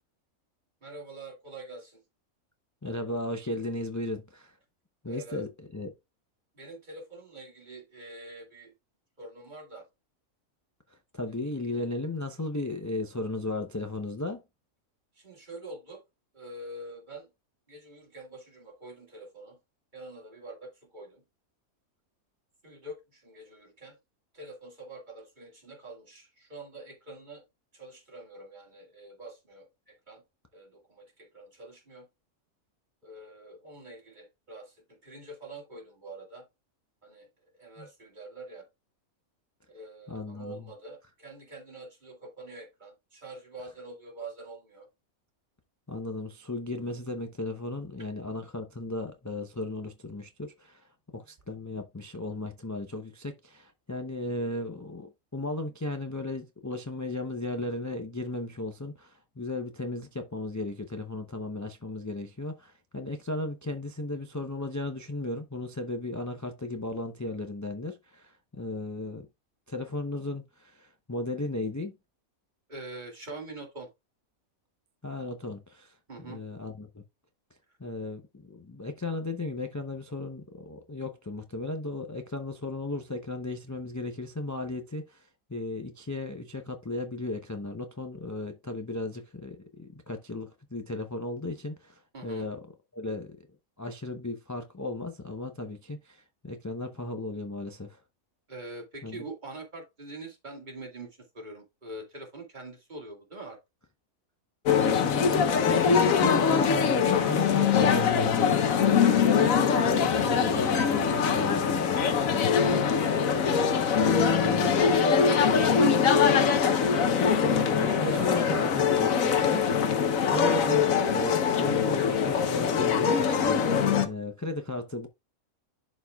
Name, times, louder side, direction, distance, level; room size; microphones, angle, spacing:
voice 1, 0.8-2.0 5.1-5.4 6.5-8.7 9.2-9.8 11.2-11.3 15.2-16.0 16.3-17.3 17.7-19.6 19.9-21.2 22.6-24.0 24.3-27.4 27.7-30.2 30.5-32.1 33.0-36.5 37.0-37.3 37.6-38.7 39.7-44.9 72.7-73.9 76.1-76.4 92.1-92.4 98.5-101.1 101.3-103.6 111.9-112.5 112.8-116.5 117.5-118.7 120.0-120.3, right 2 dB, 35° right, 2.1 m, -44 dB
voice 2, 2.8-4.6 5.0-5.9 11.1-14.4 37.8-37.9 40.1-40.7 45.9-69.3 69.7-71.9 75.0-76.0 76.3-77.0 77.8-92.6 92.9-93.4 93.8-98.0 99.0-99.2 105.0-112.8 114.4-114.8 117.4-119.7 120.3-123.6 124.0-125.1, left 2 dB, 30° left, 0.3 m, -35 dB
sound 1, 104.7-124.1, left 6 dB, 70° left, 1.2 m, -23 dB
11.5 x 4.3 x 2.3 m
omnidirectional pair, 1.5 m